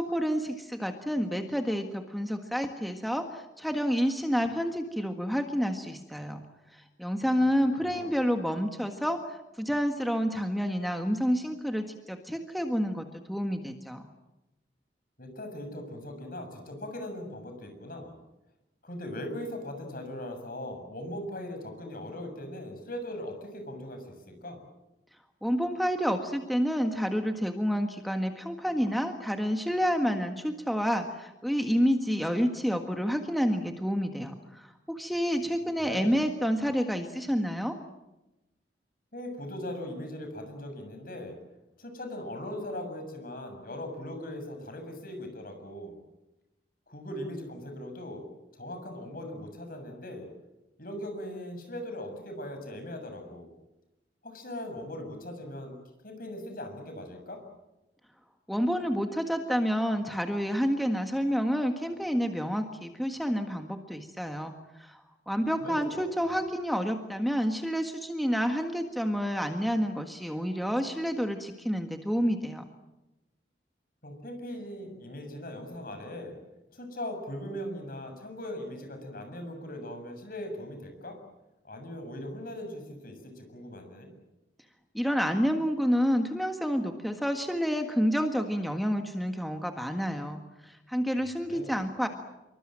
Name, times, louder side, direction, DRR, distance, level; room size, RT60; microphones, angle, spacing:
voice 1, 0.0-6.4 6.7-14.0 25.4-37.7 58.5-72.6 84.9-92.1, equal, ahead, 5 dB, 1.7 m, -29 dB
voice 2, 7.8-8.2 15.2-18.1 18.8-24.0 24.4-24.6 35.8-36.2 39.1-41.4 41.8-46.0 46.9-48.2 48.5-50.3 50.8-53.5 54.2-55.8 56.0-57.4 65.6-66.4 74.0-76.4 76.7-81.2 81.6-84.1 91.5-91.8, left 1 dB, 55° left, 6 dB, 7.1 m, -39 dB
27.0 x 24.0 x 7.7 m, 0.97 s
head